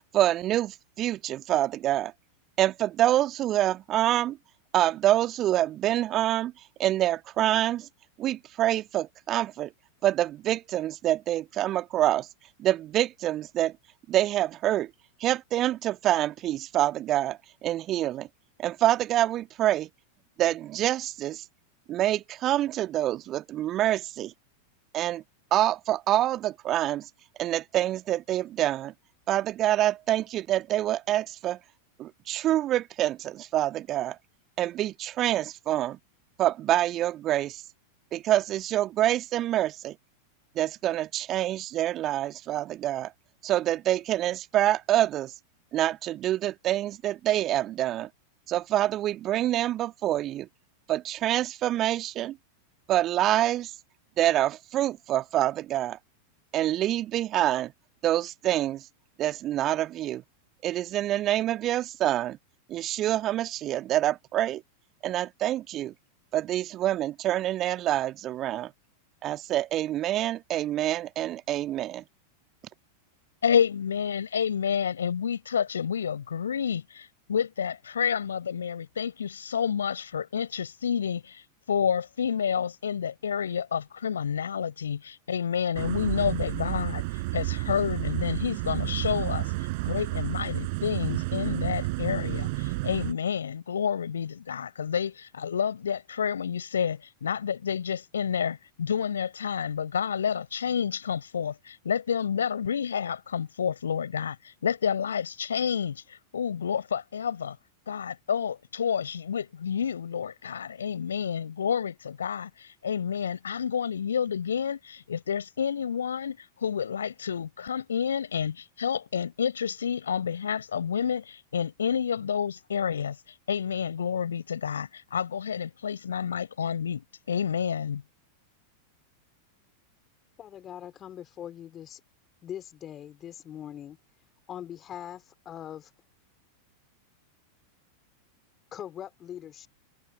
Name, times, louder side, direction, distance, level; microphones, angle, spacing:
voice 1, 0.1-2.1 2.6-4.4 4.7-6.5 6.8-7.9 8.2-9.7 10.0-12.3 12.6-13.7 14.1-14.9 15.2-18.3 18.6-19.9 20.4-21.4 21.9-24.3 24.9-25.2 25.5-27.0 27.4-28.9 29.3-31.6 32.0-34.2 34.6-36.0 36.4-37.6 38.1-40.0 40.6-43.1 43.4-45.3 45.7-48.1 48.5-50.5 50.9-52.4 52.9-53.7 54.2-56.0 56.5-57.7 58.0-58.8 59.2-60.2 60.6-62.4 62.7-64.6 65.0-65.9 66.3-68.7 69.2-72.0, right 13 dB, 30° right, 1.7 m, -26 dB
voice 2, 73.4-87.0 87.3-89.5 89.8-107.6 107.9-123.2 123.5-128.0, left 7 dB, 70° left, 4.4 m, -29 dB
sound 1, 85.7-93.1, right 24 dB, 50° right, 4.9 m, -31 dB
voice 3, 130.4-132.0 132.4-134.0 134.5-135.9 138.7-139.7, left 10 dB, 25° left, 4.2 m, -41 dB
figure-of-eight pair, 90°, 0 cm